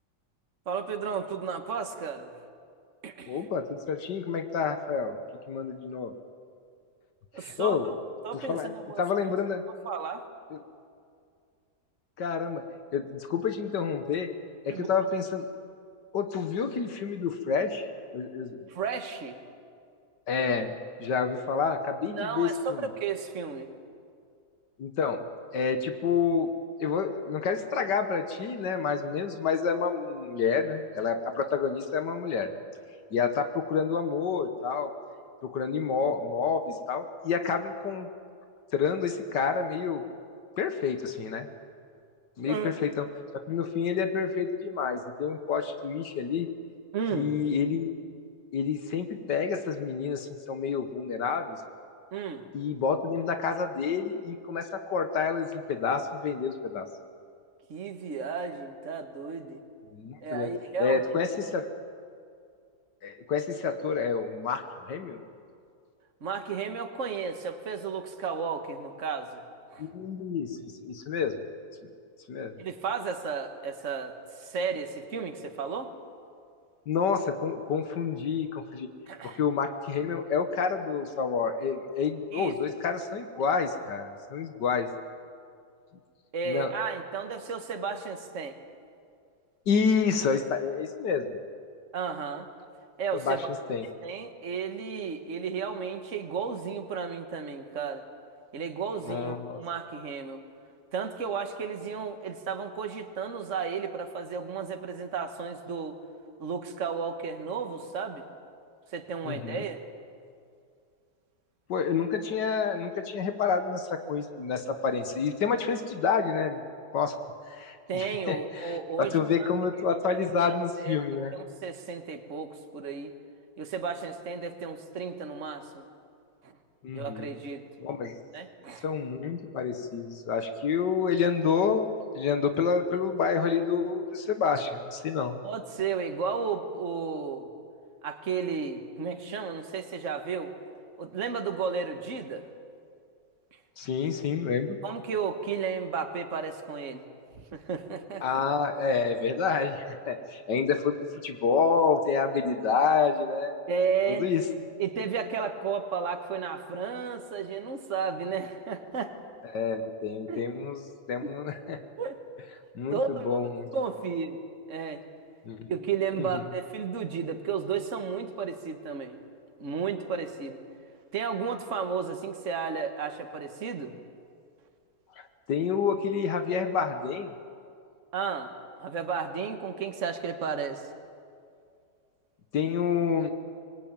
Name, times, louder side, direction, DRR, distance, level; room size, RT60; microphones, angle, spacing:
voice 1, 0.7-2.3 3.0-3.4 7.3-7.8 8.2-9.0 9.8-10.3 14.7-14.9 18.7-19.4 22.0-23.7 42.5-42.7 46.9-47.3 52.1-52.4 57.7-59.6 60.2-61.0 66.2-69.4 69.7-69.8 72.6-75.9 79.1-79.4 82.3-82.5 86.3-88.6 91.9-92.5 93.0-93.5 94.0-98.0 98.5-100.4 100.9-106.0 106.4-108.2 108.9-109.8 117.9-119.5 120.4-121.0 121.3-123.1 123.6-125.8 126.4-126.5 126.9-127.6 128.3-128.8 135.4-137.5 138.0-140.5 141.0-142.5 144.8-147.0 147.5-148.2 153.7-154.3 154.8-159.2 160.3-160.5 161.2-161.3 162.0-162.2 162.9-163.5 163.7-164.4 164.7-165.0 165.7-169.2 169.6-170.6 171.1-173.9 178.1-180.8, right 6 dB, 45° right, 6 dB, 1.7 m, -33 dB
voice 2, 3.3-5.2 5.5-6.1 7.4-7.9 8.3-9.6 10.5-10.6 12.2-12.6 12.9-14.3 14.7-15.5 16.1-18.6 20.3-22.9 24.8-25.2 25.5-26.5 26.8-32.5 33.1-34.9 35.4-38.1 38.7-40.0 40.6-41.5 42.4-43.1 43.5-46.5 47.1-47.9 48.5-51.6 52.5-56.9 59.9-60.5 60.8-61.7 63.0-64.6 64.9-65.2 69.8-71.4 72.3-72.6 76.9-78.9 79.2-84.9 86.5-86.8 89.7-91.4 93.1-93.9 99.0-99.6 109.2-109.7 111.7-116.6 116.9-117.2 117.5-121.3 126.8-127.3 127.8-128.2 128.8-135.4 143.8-144.8 148.2-153.6 154.1-154.4 159.5-160.8 161.1-161.8 162.8-163.7 165.5-165.7 166.2-166.4 175.5-177.3 182.5-183.3, left 6 dB, 80° left, 8 dB, 1.8 m, -28 dB
25.5 x 19.0 x 8.9 m, 2.3 s
omnidirectional pair, 1.8 m